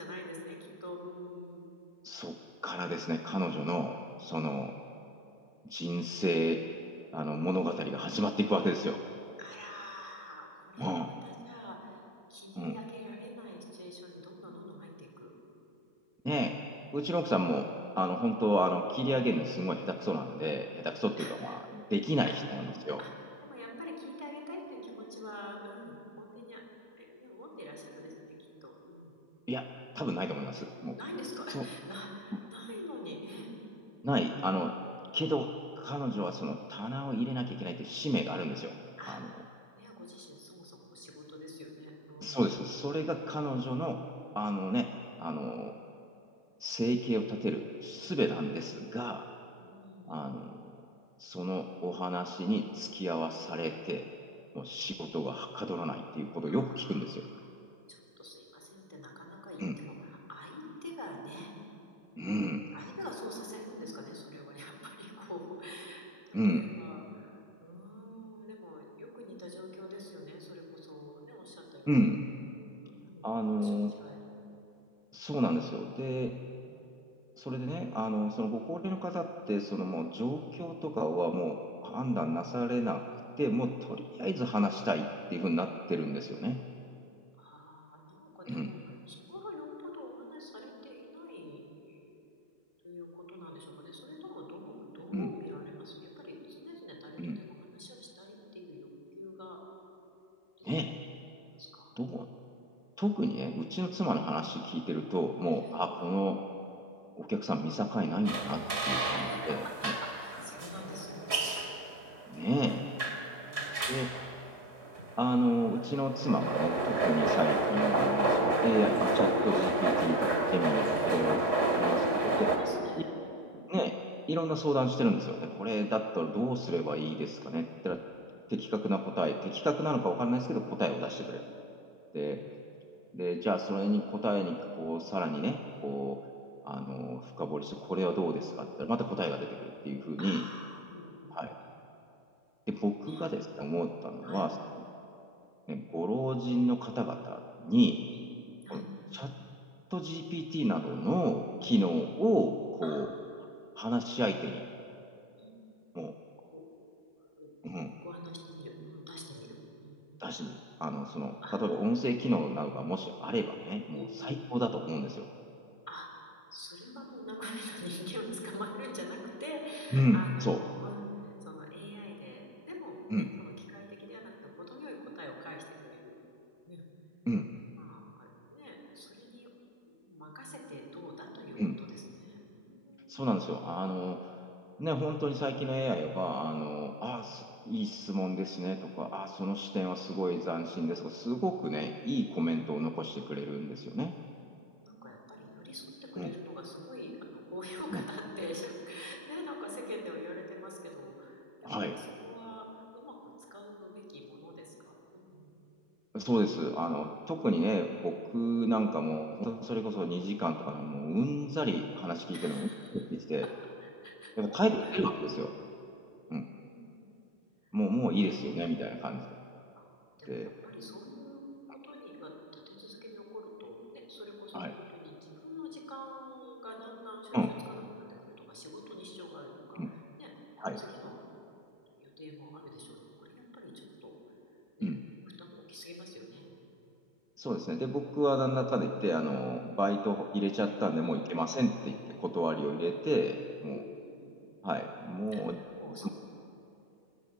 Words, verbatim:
じゃないですね、きっと。うん。そっからですね、彼女のその人生、あの、物語が始まっていくわけですよ。あら、これもうん。またじゃあ、切うん。り上げられないシチュエーションにどんどんどんどん入っていく。ねえ、うちの奥さんも、あの、本当あの、切り上げるのすごい下手くそなんで、下手くそっていうか、まあ、できない人なんですよ。あ、でもやっぱり聞いてあげたいっていう気持ちは、うん、根底にあえ、ね、持っていらっしゃるんですよね、きっと。うん。いや、多分ないと思います。もう、ないんですか？そなう、ないのに、ええ。ない、あの、けど、彼女はその棚を入れなきゃいけないっていう使命があるんですよ。あ、あのね、ご自身そもそもの仕事ですよね。うん。そうです。それが彼女の、あのね、あの、生計を立てる術なんですが、うん。あの、そのお話に付き合わされて、もう仕事がはかどらないっていうことをよく聞くんですよ。ああ、ちょっとすいませんってなかなか言うん。っても、相手がね、うん。相手がそうさせるんですかね、それはやっぱりこう、例えうん。ば、うーん、でもよく似た状況ですよね、それこそね、おっしゃったように。うん。うん、あ場所の、違い。そうなんですよ。で、それでね、あの、そのご高齢の方って、そのもう状況とかはもう判断なされなくて、もうとりあえず話したいっていう風になってるんですよね。ああ、なんかうん。でも、日頃よっぽどお話しされていないということなんでしょうかね。それともどうどううん。見られます？やっぱり常々誰うん。とでも話をしたいっていう欲求が強ねえ、いと言いますか？どう特にね、うちの妻の話聞いてると、もう、あ、このお客さん見境ないんだなっていう感じで、もあ、そうなんですね。うねえ。で、あの、うちの妻がね、特に最近、あの、その エーアイ、ま、チャット ジーピーティー とかジェミナイとかいろいろありますけど、ありで、ますね。いね、いろんな相談してるんですよ。で、これだったらどうすればいいですかねって言ったら、的確な答え的確なのか分かんないですけど、答えを出してくれる。でで、じゃあそれに答えにこうさらにね、こう、あの、深掘りして、これはどうですかって言ったら、また答えが出てくるっていう風に、ああ、うんうん。はい。で、僕がね、ですね、思ったのは、はい。その、ね、ご老人の方々に、このはい。チャット ジーピーティー などの機能を、あこう、あ、話し相手に、うん。もこう、う、うん、ご案内してみる。うん、出してみる。うんうん。出してみる。あの、その、あ、例えば音声機能などがもしあればね、もううんうん。最高だと思うんですよ。あ、それはもう生身の人間を捕まえるんじゃなくて、うん、あその、うん、その エーアイ で、でもう。うね、ん、その機械的ではなくて程よい答えを返してくれる。ね、うん、まあ、ね、それに任せてどうだといううん。ことですね。うん。そうなんですよ。あの、ね、本当に最近の エーアイ は、あの、あすいい質問ですねとか、あその視点はすごい斬新ですとか、すごくね、いいコメントを残してくれるんですよね。なんかやっぱり寄り添ってくうん、れるのがすごいあの高評うん。価だってしゃね、なんか世間では言われてますけど、やっはい。ぱりそこはうまく使うべきものですか？うん。そうです。あの、特にね、僕なんかも、ほんとそれこそにじかんとかのもううんざり話聞いてるのうんざりしてきて、やっぱ態度出るわけですよ。うん。うん。もうもういいですよねみたいな感じで。ああ、でもやっで、ぱりそういうことにが立て続けに起こると、ね、それこそはい。本当に自分の時間がだんだんうん、収拾つかなくなってくるとか、仕事に支障があるとか、うん、ね、はい。次の予定もあるでしょうに、これやっぱりちょっと、ね、うん。負担大きすぎますよね。そうですね。で、僕はなんだかんだ言って、あの、バイト入れちゃったんで、もう行けませんって言って断りを入れて、もう、はい、もう、でも、その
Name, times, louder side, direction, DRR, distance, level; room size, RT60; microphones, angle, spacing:
voice 1, 0.0-1.6 9.4-12.0 12.3-15.3 21.2-21.6 22.2-22.7 23.0-26.6 27.0-29.1 30.5-33.5 39.0-39.2 39.7-42.4 43.5-44.0 45.6-45.8 49.6-50.2 56.5-57.1 57.9-61.5 62.7-72.0 72.8-73.3 73.5-74.3 80.3-80.4 87.4-92.2 92.8-98.9 99.2-99.6 100.6-100.9 101.6-102.3 105.4-106.1 109.0-112.2 113.3-114.2 120.1-120.3 120.9-121.1 121.9-123.6 131.1-131.3 132.2-132.4 140.2-141.7 143.0-143.2 144.2-144.4 148.1-148.4 148.6-148.8 152.8-153.0 155.4-155.5 156.4-156.6 157.2-157.5 158.0-160.0 161.4-161.6 163.9-164.7 165.9-176.2 176.7-176.9 177.7-179.5 179.9-183.4 186.9-187.0 194.8-205.5 212.3-213.0 213.4-213.5 213.8-215.2 216.3-216.9 217.9-218.5 219.8-219.9 220.2-221.4 221.7-231.1 231.9-234.2 234.8-234.9 235.4-236.8 240.7-241.9 243.6-244.3 245.3-245.4 245.7-246.1, left 1 dB, 20° left, 1 dB, 3.9 m, -45 dB
voice 2, 2.0-2.4 2.6-4.8 5.7-6.7 7.1-9.0 10.8-11.1 12.6-12.8 16.2-16.6 16.9-17.7 18.0-23.0 29.5-29.7 29.9-31.0 31.5-31.7 34.0-34.8 35.1-38.8 39.1-39.3 42.2-44.0 44.3-45.8 46.6-49.3 50.1-50.7 51.2-54.1 54.5-57.3 59.6-59.8 62.2-62.7 66.3-66.7 71.9-72.3 73.2-73.9 75.1-76.4 77.4-83.1 83.4-86.6 88.5-88.7 95.1-95.3 97.2-97.4 100.6-101.0 102.0-102.3 103.0-106.4 107.2-109.6 112.3-112.9 113.9-114.4 115.2-120.2 120.5-121.5 121.7-122.5 123.7-124.0 124.3-128.0 128.5-131.4 132.1-132.4 133.1-136.2 136.6-140.5 141.3-141.5 142.7-144.6 145.7-148.1 148.7-148.8 149.1-149.4 149.9-153.1 153.8-154.7 155.9-156.1 157.6-157.9 160.2-165.3 169.9-170.6 173.1-173.3 177.3-177.5 181.6-181.8 183.1-184.4 184.8-194.2 196.2-196.3 197.9-198.0 201.6-201.9 206.1-213.5 214.4-215.5 216.3-216.5 217.7-219.3 220.3-220.5 224.5-224.7 227.3-227.5 229.7-229.9 230.6-230.8 234.8-235.0 237.4-243.8 244.6-245.6 246.0-246.1, equal, 5° right, 4 dB, 0.6 m, -32 dB
sound 1, 108.3-122.6, right 2 dB, 45° right, 3.0 m, -30 dB
28.0 x 21.5 x 6.8 m, 2.8 s
omnidirectional pair, 1.7 m